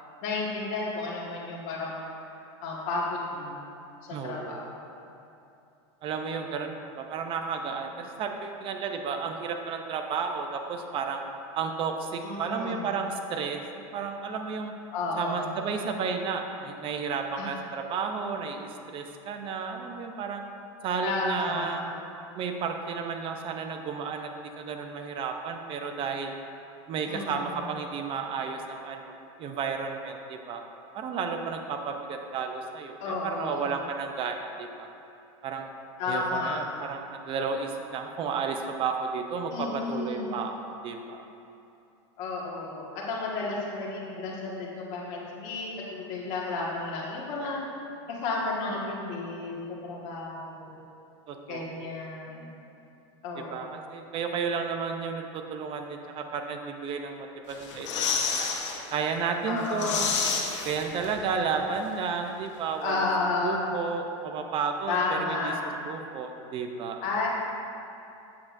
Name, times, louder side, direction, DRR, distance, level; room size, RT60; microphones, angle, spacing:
voice 1, 0.2-3.7 4.0-5.0 12.2-12.8 14.9-15.5 17.3-17.5 21.0-21.9 27.0-27.7 33.0-33.7 36.0-36.7 39.5-40.3 42.2-47.6 48.1-50.8 51.5-52.5 53.2-53.7 59.5-60.1 62.8-63.6 64.9-65.8 67.0-67.3, left 3 dB, 50° left, -4 dB, 1.7 m, -32 dB
voice 2, 4.1-4.6 6.0-11.2 11.5-14.7 15.2-20.4 20.8-21.8 22.3-24.3 24.6-26.4 26.9-30.6 30.9-34.9 35.4-35.7 36.1-41.2 51.3-51.9 53.4-57.9 58.3-58.5 58.9-60.1 60.6-63.1 63.4-65.5 65.8-67.0, right 5 dB, 35° right, 5 dB, 0.6 m, -32 dB
sound 1, 57.5-58.8 59.2-59.3 59.6-61.3 61.6-61.7, left 5 dB, 90° left, 1.1 m, -29 dB
8.6 x 7.3 x 2.6 m, 2.7 s
supercardioid pair, 135°, 15 cm